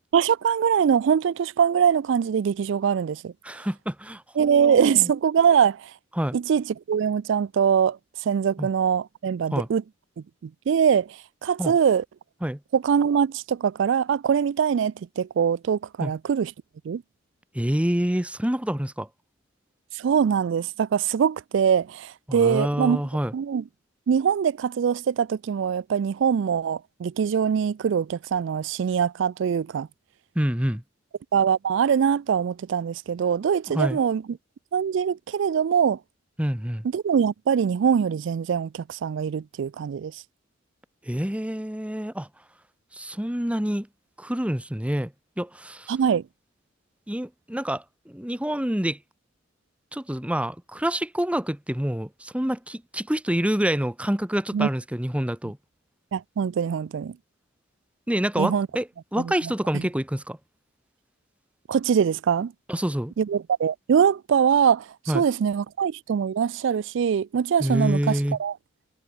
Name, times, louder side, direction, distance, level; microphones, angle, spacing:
voice 1, 0.1-3.3 4.4-5.9 6.3-9.8 10.4-12.0 12.7-16.5 16.8-17.0 19.9-23.0 23.3-23.6 24.1-29.9 31.3-34.4 34.7-36.0 36.9-40.2 45.9-46.2 54.5-54.7 56.1-57.2 58.4-58.7 59.2-59.9 61.7-62.5 63.2-68.6, right 7 dB, 65° right, 0.3 m, -23 dB
voice 2, 3.4-5.1 6.2-6.4 8.6-8.7 9.5-9.7 11.6-11.7 12.4-12.6 16.0-16.1 17.5-19.1 22.3-23.3 30.3-30.8 33.7-34.0 36.4-36.8 41.1-42.3 42.9-43.9 44.2-45.1 45.4-45.9 47.1-49.0 49.9-55.6 58.1-60.4 62.7-63.1 65.1-65.2 67.6-68.4, equal, 5° right, 1.1 m, -27 dB
head